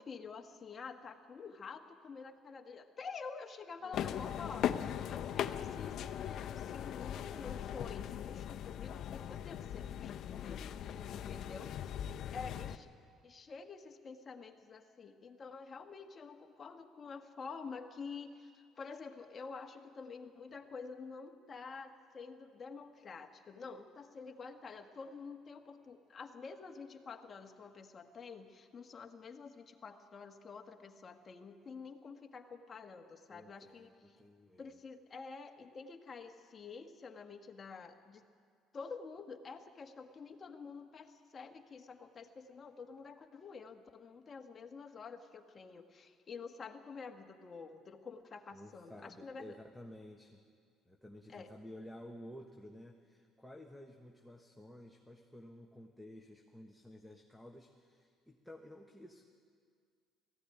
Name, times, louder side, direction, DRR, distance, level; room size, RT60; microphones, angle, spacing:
voice 1, 0.0-11.7 12.3-12.9 13.2-34.2 34.6-38.2 38.7-49.6 51.3-51.5, left 5 dB, 30° left, 5 dB, 1.5 m, -49 dB
voice 2, 3.8-4.4 10.3-11.7 33.3-34.7 48.5-50.4 50.8-59.2, left 1 dB, ahead, 0 dB, 1.3 m, -53 dB
sound 1, 3.9-12.8, left 10 dB, 60° left, 0.8 m, -39 dB
19.0 x 15.0 x 10.0 m, 2.1 s
cardioid pair, 120°, 0 cm